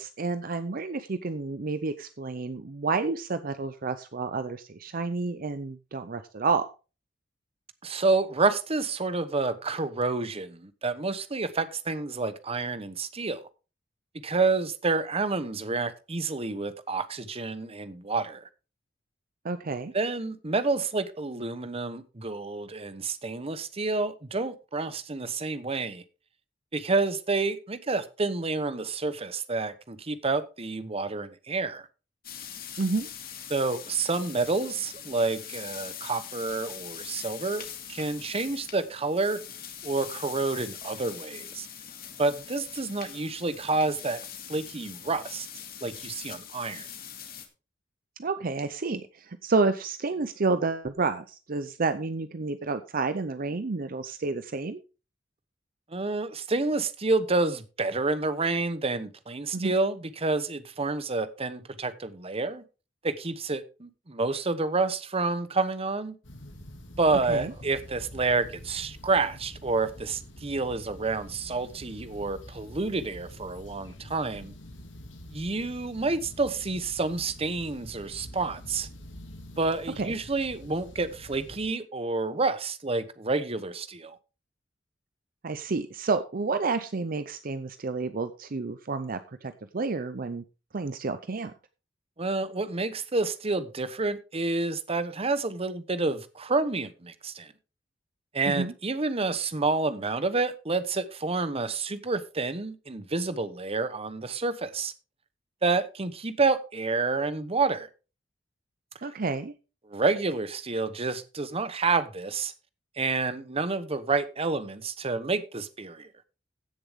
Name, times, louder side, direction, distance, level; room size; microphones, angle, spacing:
voice 1, 0.0-6.6 19.4-19.9 32.8-33.1 48.2-54.8 59.5-59.7 67.3-67.5 80.0-80.1 85.4-90.4 90.7-91.5 98.5-98.7 109.0-109.5, right 4 dB, 50° right, 0.6 m, -30 dB
voice 2, 7.8-13.4 14.2-18.5 19.9-26.0 26.7-31.9 33.5-39.4 39.8-41.7 42.2-45.5 45.8-46.9 55.9-62.6 63.0-66.1 67.0-74.5 75.3-78.9 79.6-84.2 92.2-97.5 98.3-104.9 105.6-107.9 109.9-112.5 113.0-116.1, right 3 dB, 30° right, 0.9 m, -29 dB
sound 1, 32.2-47.5, left 9 dB, 55° left, 2.1 m, -42 dB
sound 2, 66.2-81.6, equal, 90° left, 2.6 m, -46 dB
15.5 x 6.9 x 3.6 m
head